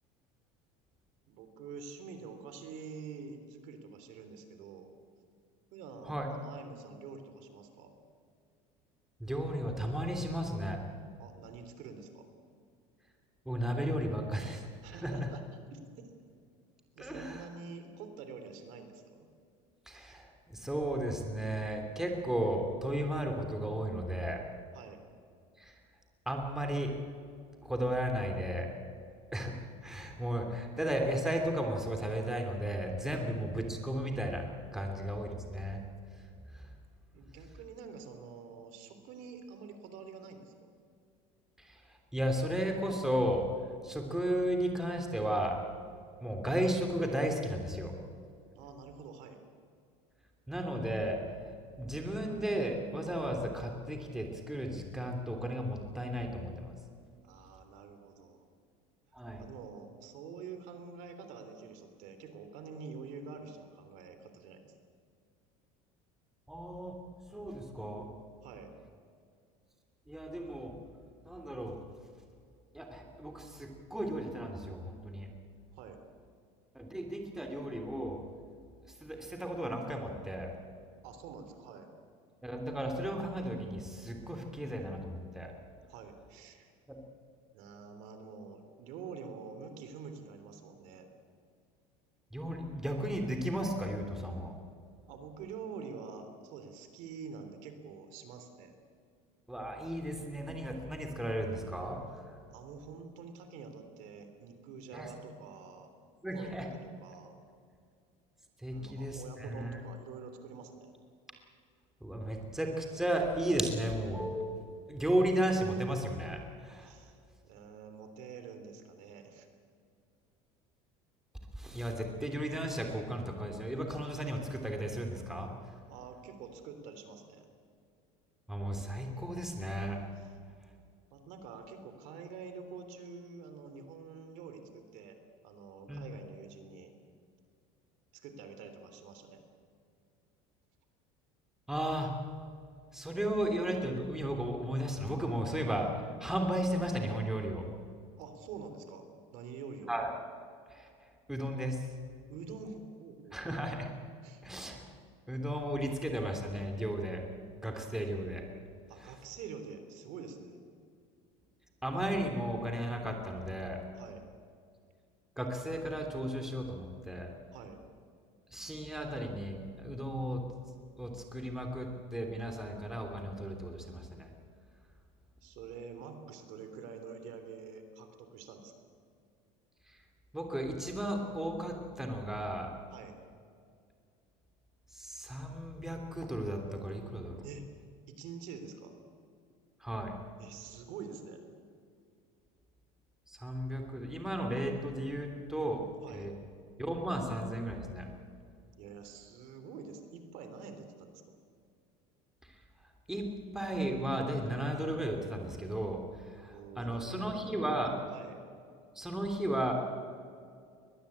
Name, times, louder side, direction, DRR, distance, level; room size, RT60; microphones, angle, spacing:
voice 1, 1.3-4.9 5.7-7.9 11.2-12.3 14.8-15.4 15.7-15.8 16.9-19.3 24.7-25.0 33.1-33.3 37.1-40.7 48.5-49.4 57.2-58.4 59.3-64.7 68.4-68.7 75.7-76.0 81.0-81.9 85.9-86.7 87.5-91.1 95.1-98.7 102.5-105.9 106.3-106.5 106.8-107.3 108.7-110.9 116.8-117.2 117.4-119.5 125.9-127.4 130.2-130.3 131.1-136.9 138.1-139.4 148.2-149.1 149.3-149.9 152.3-153.6 154.2-154.4 158.9-160.6 163.9-164.2 167.5-167.8 175.4-178.7 182.9-183.2 187.4-187.6 188.1-189.0 190.4-191.4 196.0-196.3 198.8-201.1 206.5-207.6 208.1-208.4, right 5 dB, 65° right, 8 dB, 3.4 m, -47 dB
voice 2, 9.2-10.8 13.4-14.6 15.0-15.3 17.0-17.5 19.9-24.4 25.6-25.7 26.3-26.9 27.6-28.7 29.3-29.5 29.8-34.5 34.7-35.8 36.5-36.7 41.6-43.5 43.8-45.6 46.2-47.9 50.5-51.2 51.8-56.7 59.1-59.4 66.5-67.0 67.3-68.1 70.1-70.7 71.2-71.8 72.7-75.3 76.7-78.2 79.0-80.5 82.4-85.5 86.9-87.0 92.3-94.5 99.5-102.4 104.9-105.1 106.2-106.7 108.6-109.8 112.0-116.9 121.5-125.5 128.5-130.0 135.9-136.0 141.7-142.1 142.9-147.7 149.9-150.1 150.7-150.9 151.3-151.9 153.3-153.9 154.4-154.9 155.3-157.3 157.6-158.4 159.0-159.1 161.8-163.8 165.4-167.3 168.5-170.4 171.0-174.3 179.9-180.0 180.3-182.7 184.9-187.5 189.8-190.1 193.3-195.8 196.1-196.3 196.8-198.1 203.1-203.3 203.5-208.1 208.9-209.7, right 1 dB, 5° right, 2 dB, 3.1 m, -34 dB
21.5 x 21.5 x 8.7 m, 2.3 s
cardioid pair, 150°, 14 cm